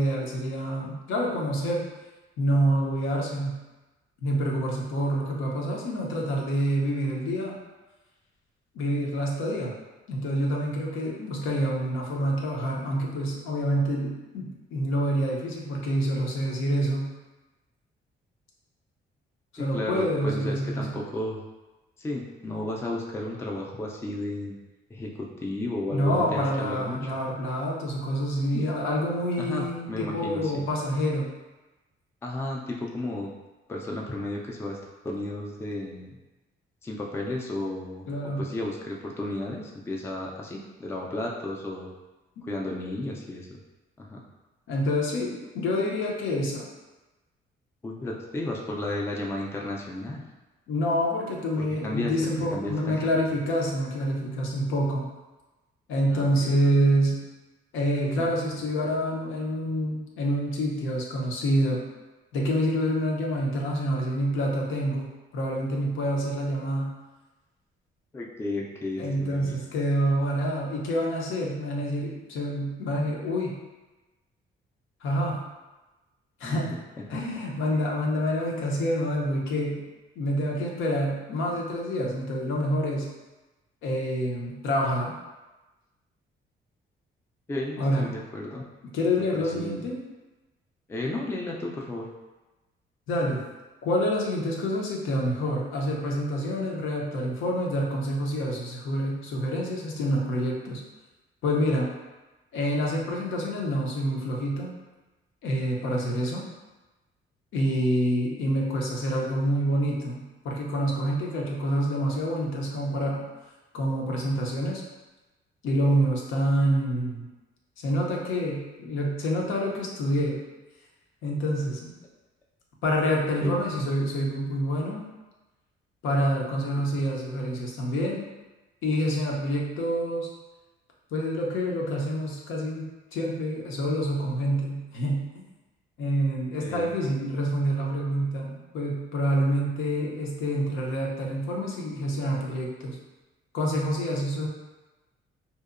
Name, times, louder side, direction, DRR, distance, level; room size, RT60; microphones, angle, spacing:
voice 1, 0.0-1.9 2.4-3.6 4.2-7.6 8.7-9.7 10.1-17.1 19.5-21.0 25.9-31.3 38.1-38.5 42.4-42.5 44.7-46.7 50.7-55.0 55.9-57.2 57.7-61.8 62.3-66.9 69.0-73.5 75.0-75.4 76.4-76.7 77.1-79.8 80.2-83.1 83.8-85.1 87.8-88.1 88.9-90.0 93.1-93.4 93.8-100.8 101.4-101.9 102.5-104.7 105.4-106.4 107.5-113.3 113.7-114.8 115.6-117.3 117.8-120.4 121.2-121.9 122.8-125.1 126.0-128.3 128.8-130.3 131.1-135.4 136.0-143.0 143.5-144.5, equal, 85° left, -2 dB, 0.6 m, -27 dB
voice 2, 19.6-21.4 22.0-24.6 24.9-27.0 28.5-28.7 29.4-30.7 32.2-33.3 33.7-34.8 35.0-36.2 36.8-41.9 42.4-43.6 44.0-44.2 47.8-50.2 51.6-53.1 56.1-56.6 58.0-58.3 68.1-69.6 76.4-76.8 77.1-77.2 77.7-77.8 87.5-88.6 89.3-89.8 90.9-92.1 123.1-123.6 126.8-127.0 136.6-136.9, left 1 dB, 15° left, -1 dB, 0.3 m, -33 dB
2.7 x 2.0 x 2.4 m, 1.1 s
cardioid pair, 90°, 20 cm